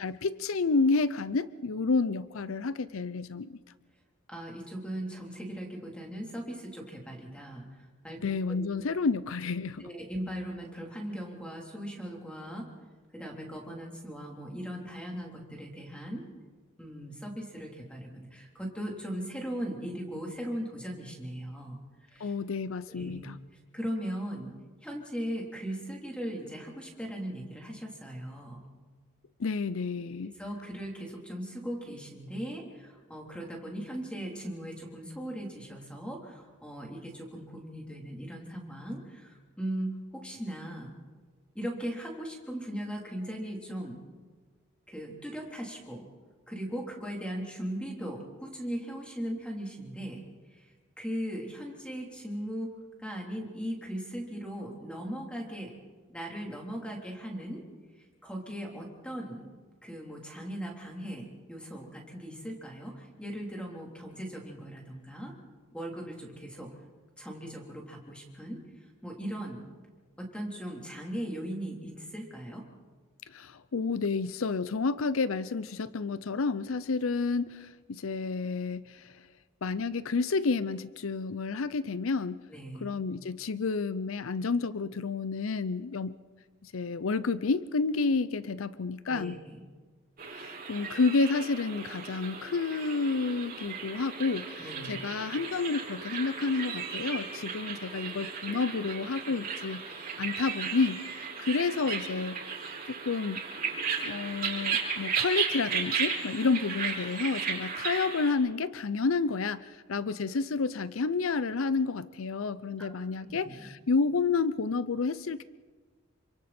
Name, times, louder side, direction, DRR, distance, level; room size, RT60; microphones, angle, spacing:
voice 1, 0.0-3.6 8.2-9.9 22.2-23.4 29.4-30.3 73.3-79.2 79.6-82.4 82.8-86.2 86.6-89.4 90.3-94.6 94.9-102.4 102.8-103.4 104.0-113.5 113.9-115.4, left 4 dB, 70° left, 15 dB, 0.6 m, -30 dB
voice 2, 4.3-8.7 9.8-12.7 13.1-16.2 16.8-21.8 22.1-22.3 22.9-23.3 23.7-24.5 24.8-28.6 30.4-40.9 41.6-44.0 44.9-46.1 46.5-50.2 50.5-50.7 51.0-52.7 53.0-55.7 56.1-57.6 58.2-59.5 59.8-65.3 65.7-66.7 67.2-68.6 69.0-69.6 70.2-72.6 82.5-82.9 89.1-89.6 94.6-95.0 112.8-112.9 113.3-113.7, equal, 5° left, -1 dB, 3.6 m, -38 dB
sound 1, 90.2-108.3, right 6 dB, 45° right, 4.1 m, -35 dB
28.5 x 25.5 x 4.4 m, 1.4 s
head